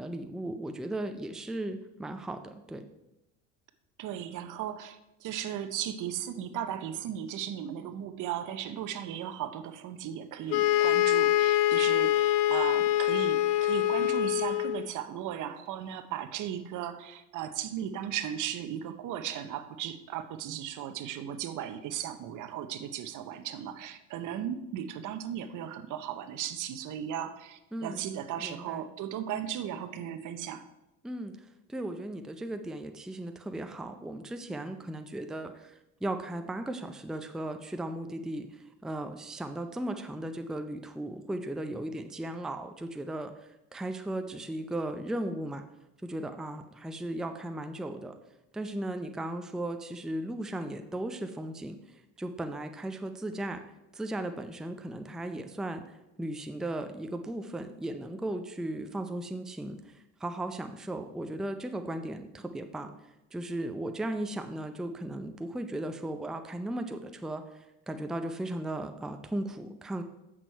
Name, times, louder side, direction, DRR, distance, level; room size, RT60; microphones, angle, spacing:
voice 1, 0.0-2.9 27.7-28.1 28.4-28.8 31.0-45.6 46.0-48.2 48.5-53.6 53.9-62.9 63.3-70.0, right 1 dB, ahead, 7 dB, 0.5 m, -36 dB
voice 2, 4.0-30.6, right 10 dB, 55° right, 11 dB, 0.9 m, -36 dB
sound 1, 10.5-14.9, left 12 dB, 80° left, 0.5 m, -25 dB
8.1 x 6.3 x 4.5 m, 0.93 s
supercardioid pair, 100°, 37 cm